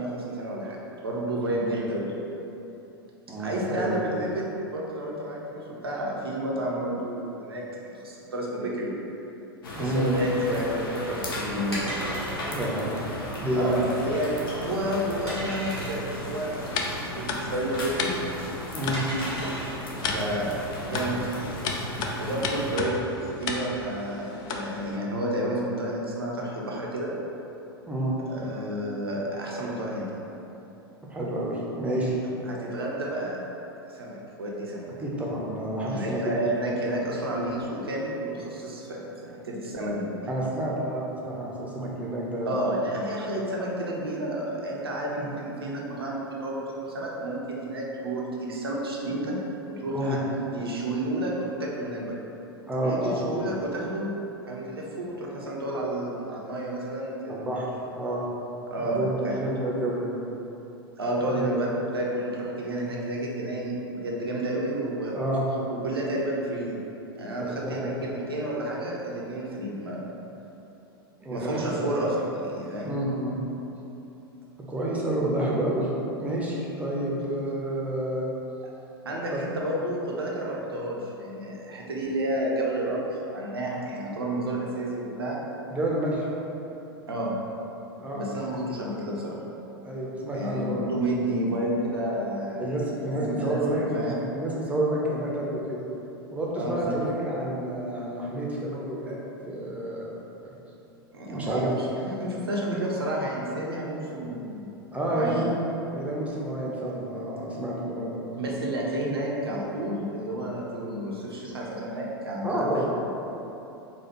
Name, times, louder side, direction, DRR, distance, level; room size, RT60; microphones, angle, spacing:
voice 1, 0.0-2.1 3.4-8.9 9.8-11.9 13.5-18.1 20.1-21.4 22.2-27.1 28.3-30.0 32.5-33.4 33.9-34.9 35.9-40.1 42.4-49.4 49.7-50.2 50.5-52.2 52.8-54.1 54.5-57.4 58.6-59.5 60.9-65.4 65.7-66.8 67.1-70.1 71.3-73.0 79.0-85.4 87.1-87.3 88.1-89.4 90.3-92.8 93.1-94.3 96.5-97.0 101.1-104.6 105.1-105.5 108.4-112.5, right 1 dB, 75° right, -3 dB, 0.8 m, -30 dB
voice 2, 3.3-4.0 9.8-10.2 12.5-13.0 13.4-13.8 18.7-19.1 27.9-28.2 31.1-32.1 35.0-36.3 40.2-42.8 45.2-45.3 49.9-50.2 52.6-53.2 57.3-57.7 57.9-58.2 58.8-60.1 61.3-61.7 65.1-65.4 67.4-68.0 71.2-71.9 72.8-73.4 74.7-78.3 79.3-79.4 85.7-86.3 88.0-88.3 89.8-90.8 92.6-93.8 94.3-95.8 96.3-99.2 99.4-100.0 100.4-100.5 101.3-101.7 104.9-105.6 105.9-108.2 112.4-112.9, right 1 dB, 10° right, -4 dB, 0.7 m, -29 dB
sound 1, 9.6-22.8, equal, 65° left, 0.7 m, -36 dB
sound 2, 11.7-21.1, equal, 90° left, 1.3 m, -39 dB
sound 3, 16.2-25.0, left 3 dB, 35° left, 0.4 m, -34 dB
4.4 x 2.3 x 4.4 m, 3.0 s
figure-of-eight pair, 90°, 13 cm